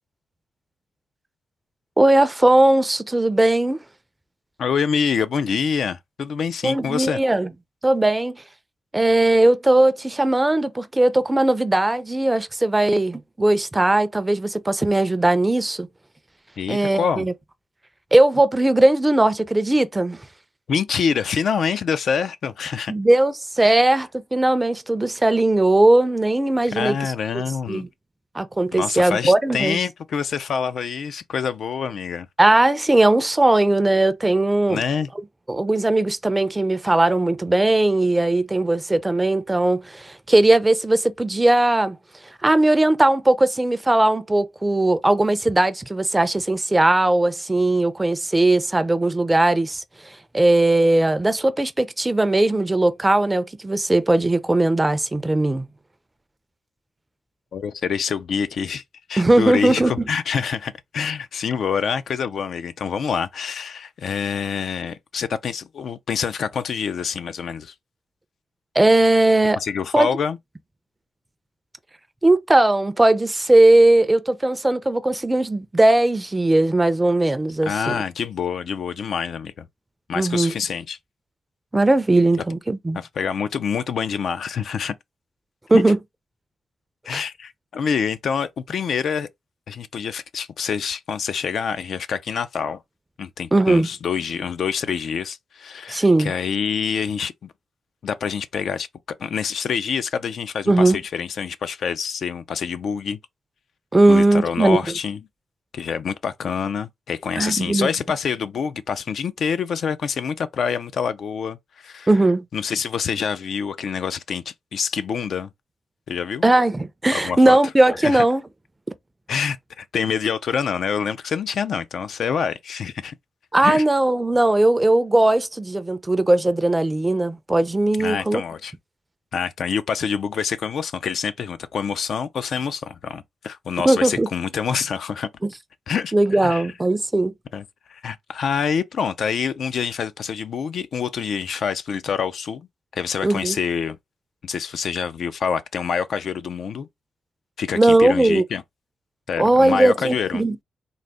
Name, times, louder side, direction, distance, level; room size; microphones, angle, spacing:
voice 1, 2.0-3.8 6.6-7.5 7.8-8.4 8.9-15.9 16.7-17.3 18.1-20.2 22.9-27.1 27.7-27.9 28.3-29.8 32.4-34.8 35.5-42.0 42.4-49.8 50.3-55.7 59.2-59.9 68.8-69.6 69.9-70.1 72.2-78.0 80.2-80.5 81.7-83.0 85.7-86.0 87.1-87.2 93.5-93.9 95.9-96.3 100.7-101.0 103.9-104.8 107.4-107.9 112.1-112.4 116.4-118.4 123.5-128.4 133.8-134.3 136.1-137.3 143.2-143.6 147.7-148.4 149.4-150.6, right 2 dB, 15° right, 0.4 m, -18 dB
voice 2, 4.6-7.2 16.6-17.3 20.7-22.9 23.6-23.8 26.7-27.8 28.7-32.3 34.7-35.1 57.5-58.8 59.1-67.7 69.6-70.4 77.6-79.7 80.1-81.0 82.9-84.9 85.7-85.8 87.1-89.3 89.7-92.8 93.2-97.5 98.0-103.2 104.1-105.2 105.7-112.1 112.5-115.5 116.1-116.5 117.1-117.6 118.0-118.2 119.3-123.1 123.6-123.8 128.0-128.7 129.3-135.3 135.9-136.7 137.5-137.6 137.9-142.7 142.9-144.0 144.4-146.9 147.6-148.6 149.3-150.4, left 6 dB, 70° left, 0.4 m, -26 dB
3.8 x 2.0 x 3.4 m
cardioid pair, 85°, 0 cm